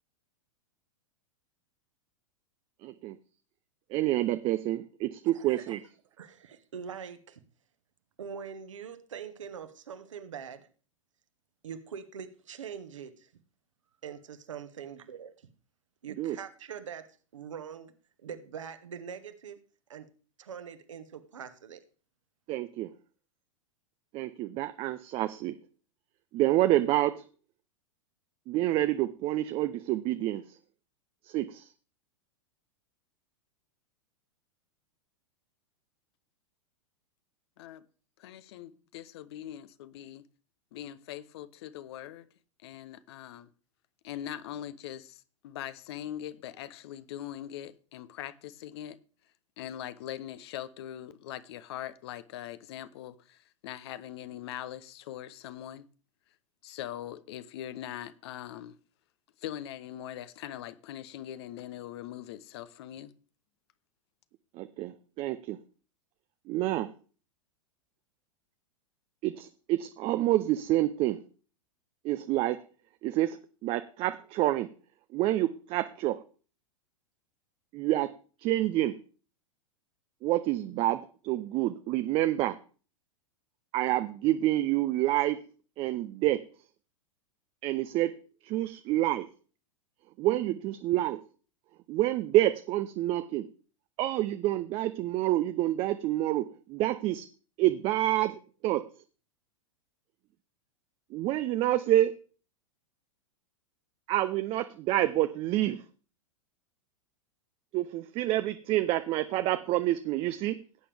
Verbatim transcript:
Okay. Any other person? It's two questions. Like when you're thinking of something bad, you quickly change it into something good. You Good. capture that wrong, the bad, the negative, and turn it into positive. Thank you. Thank you. That answers it. Then what about being ready to punish all disobedience? Six. Uh, punishing disobedience would be being faithful to the word, and um, and not only just by saying it, but actually doing it and practicing it, and like letting it show through like your heart. Like uh, example, not having any malice towards someone. So if you're not um, feeling that anymore, that's kind of like punishing it, and then it will remove itself from you. Okay, thank you. Now, it's it's almost the same thing. It's like it says by capturing. When you capture, you are changing what is bad to good. Remember, I have given you life and death. And he said, choose life. When you choose life, when death comes knocking, oh, you're going to die tomorrow, you're going to die tomorrow. That is a bad thought. When you now say, I will not die but live to fulfill everything that my father promised me, you see,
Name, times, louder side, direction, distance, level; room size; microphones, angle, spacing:
voice 1, 2.8-3.2 3.9-5.8 16.2-16.4 22.5-22.9 24.1-25.5 26.3-27.1 28.5-30.4 31.3-31.7 64.6-65.6 66.5-66.9 69.2-71.2 72.0-72.6 73.0-73.4 73.6-74.7 75.1-76.2 77.7-78.1 78.4-78.9 80.2-82.6 83.7-85.4 85.8-86.4 87.6-88.1 88.4-89.3 90.2-91.2 91.9-93.5 94.0-97.3 97.6-98.8 101.1-102.1 104.1-105.8 107.7-110.6, right 15 dB, 35° right, 0.6 m, -28 dB
voice 2, 5.3-5.8 6.2-7.4 8.2-10.7 11.6-13.3 14.0-15.3 16.0-17.9 18.2-19.6 19.9-20.1 20.4-21.8, right 7 dB, 70° right, 1.4 m, -43 dB
voice 3, 38.2-40.3 40.7-42.3 42.6-43.5 44.0-49.0 49.6-55.9 56.6-58.8 59.4-63.1, left 11 dB, 50° left, 0.8 m, -41 dB
17.5 x 8.6 x 3.5 m
figure-of-eight pair, 95°, 17 cm